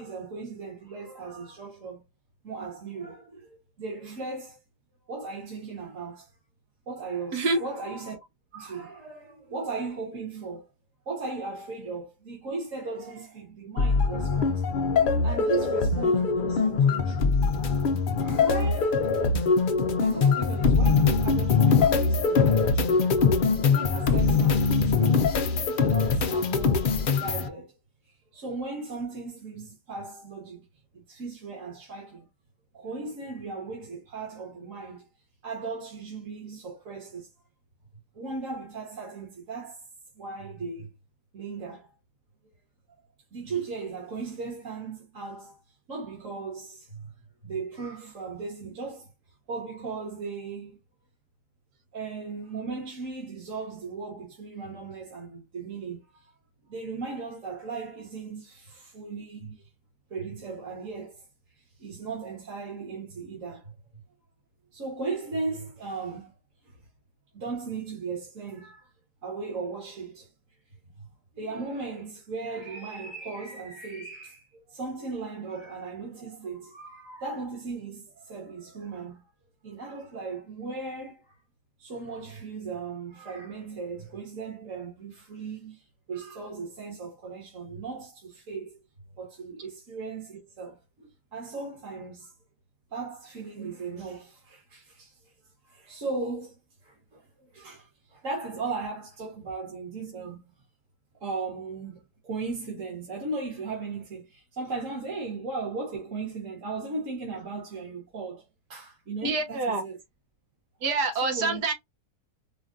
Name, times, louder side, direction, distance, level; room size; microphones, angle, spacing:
voice 1, 0.0-2.0 2.4-4.6 5.1-6.3 6.9-8.2 8.5-10.7 11.1-14.7 15.2-17.6 18.1-19.1 20.0-25.2 25.8-27.8 28.1-30.7 30.9-32.3 32.7-35.1 35.4-37.3 38.1-39.9 40.2-40.9 41.3-41.9 42.9-43.0 43.3-45.6 45.9-47.1 47.4-49.1 49.5-50.8 51.9-56.3 56.6-59.7 60.1-61.2 61.8-64.0 64.7-66.3 66.6-66.7 67.3-68.9 69.2-70.3 71.0-71.1 71.4-79.3 79.6-81.4 81.8-88.8 89.2-92.3 92.9-95.3 95.6-100.4 101.1-108.4 108.7-110.0 111.1-111.6, right 4 dB, 55° right, 1.7 m, -37 dB
sound 1, 13.8-27.5, left 4 dB, 85° left, 0.4 m, -23 dB
voice 2, 109.2-109.8 110.8-111.7, right 3 dB, 80° right, 1.6 m, -26 dB
4.9 x 2.4 x 2.5 m
omnidirectional pair, 1.7 m